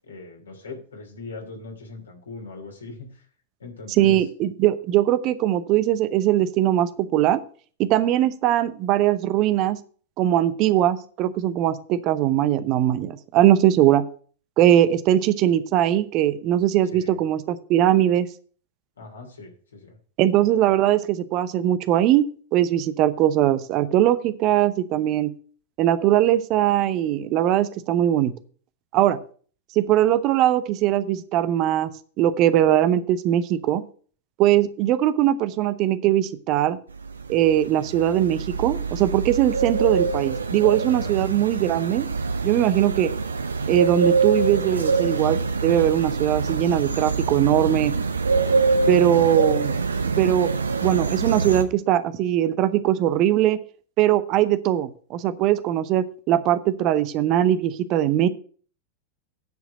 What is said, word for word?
eh, no sé, tres días, dos noches en Cancún o algo así. Sí, Entonces, y yo, yo creo que como tú dices, es el destino más popular. Y también están varias ruinas como antiguas, creo que son como aztecas o mayas, no mayas, ah, no estoy segura. Que está el Chichen Itza ahí, que no sé si has visto sí, como estas pirámides. ajá, sí, sí, sí. Entonces, la verdad es que se puede hacer mucho ahí. Puedes visitar cosas arqueológicas y también de naturaleza y la verdad es que está muy bonito. Ahora, si por el otro lado quisieras visitar más lo que verdaderamente es México, pues yo creo que una persona tiene que visitar eh, la Ciudad de México, o sea, porque es el centro del país. Digo, es una ciudad muy grande. Yo me imagino que eh, donde tú vives debe de ser igual, debe haber una ciudad así llena de tráfico enorme, pero, pero bueno, es una ciudad que está así, el tráfico es horrible, pero hay de todo. O sea, puedes conocer la parte tradicional y viejita de México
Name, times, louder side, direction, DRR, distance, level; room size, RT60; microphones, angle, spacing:
voice 1, 0.0-3.2 3.6-4.2 16.9-17.2 19.0-20.0 41.0-41.2, left 3 dB, 70° left, 1 dB, 2.8 m, -40 dB
voice 2, 3.9-7.4 7.8-9.8 10.2-14.0 14.6-18.3 20.2-22.2 22.5-25.3 25.8-28.3 28.9-29.2 29.7-33.8 34.4-36.8 37.3-42.1 42.4-43.1 43.7-47.9 48.9-49.8 50.1-50.5 50.8-53.6 54.0-58.3, right 12 dB, 40° right, 14 dB, 0.7 m, -20 dB
sound 1, 37.0-51.6, right 4 dB, 75° right, 0.9 m, -25 dB
9.3 x 5.0 x 7.6 m, 0.44 s
figure-of-eight pair, 90°, 0 cm